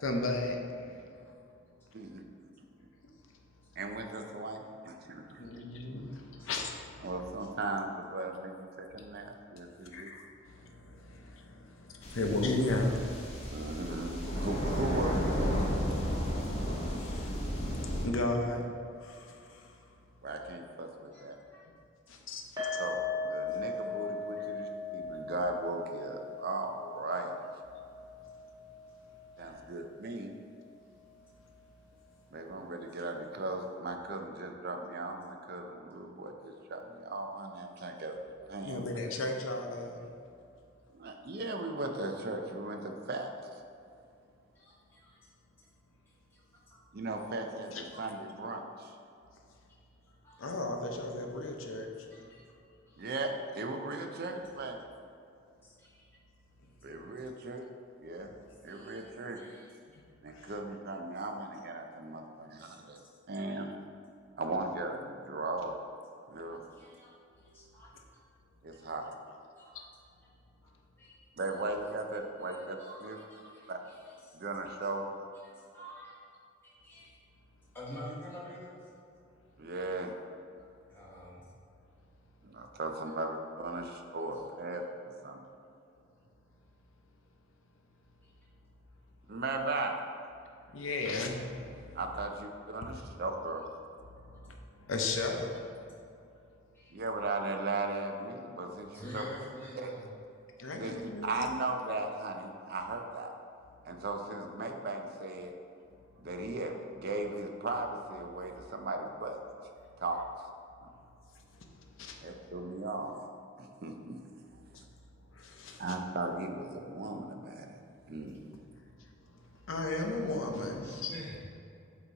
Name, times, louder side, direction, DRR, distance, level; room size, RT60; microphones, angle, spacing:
voice 1, 0.0-1.0 5.4-7.1 9.9-13.6 16.0-18.7 19.0-19.7 22.1-22.5 22.7-22.8 38.6-40.0 47.7-47.8 50.4-51.9 60.3-60.5 90.7-92.0 92.9-93.0 94.3-94.5 94.8-95.6 100.6-101.5 112.0-112.2 114.7-114.8 115.3-115.8 119.7-121.1, left 2 dB, 80° left, 3 dB, 0.7 m, -35 dB
voice 2, 1.9-2.5 3.8-5.5 7.0-10.1 13.5-15.5 20.2-21.4 22.8-27.4 29.4-30.3 32.3-38.2 38.5-38.8 40.9-43.6 46.9-49.0 53.0-54.8 56.8-57.7 58.0-58.3 58.6-59.4 60.2-63.0 63.3-63.7 64.4-65.8 66.3-66.6 68.6-69.1 71.4-73.2 73.7-73.8 74.3-75.0 79.6-80.1 82.4-84.8 85.2-85.4 89.3-89.9 91.9-93.6 96.9-99.2 99.8-99.9 100.8-101.0 101.2-103.3 103.8-105.5 106.2-109.4 110.0-110.2 110.8-110.9 112.2-113.1 113.6-114.2 114.5-114.6 115.8-117.8 118.1-118.4, right 2 dB, 50° right, 4 dB, 0.5 m, -37 dB
sound 1, 12.0-18.1, equal, 30° left, 0.7 m, -33 dB
voice 3, 21.1-21.7 22.1-22.2 24.4-24.5 34.2-34.3 39.0-39.3 44.5-45.3 46.1-46.8 47.9-48.1 50.0-50.5 52.1-52.4 52.9-53.1 55.6-56.1 57.0-57.1 58.6-60.0 62.6-62.8 63.4-63.5 66.3-66.4 66.7-67.9 69.6-69.8 70.2-70.3 70.6-70.7 71.0-71.1 71.6-71.7 72.4-74.3 75.0-76.2 76.6-77.2 77.7-78.9 80.9-81.4 83.1-83.2 83.8-83.9 84.6-84.7 88.2-88.3 96.7-96.9 98.9-100.1 120.8-121.4, equal, 10° left, -7 dB, 1.2 m, -50 dB
sound 2, 22.6-29.8 30.0-30.2 30.6-30.7, left 4 dB, 20° right, 1.3 m, -39 dB
8.2 x 2.9 x 4.0 m, 2.5 s
head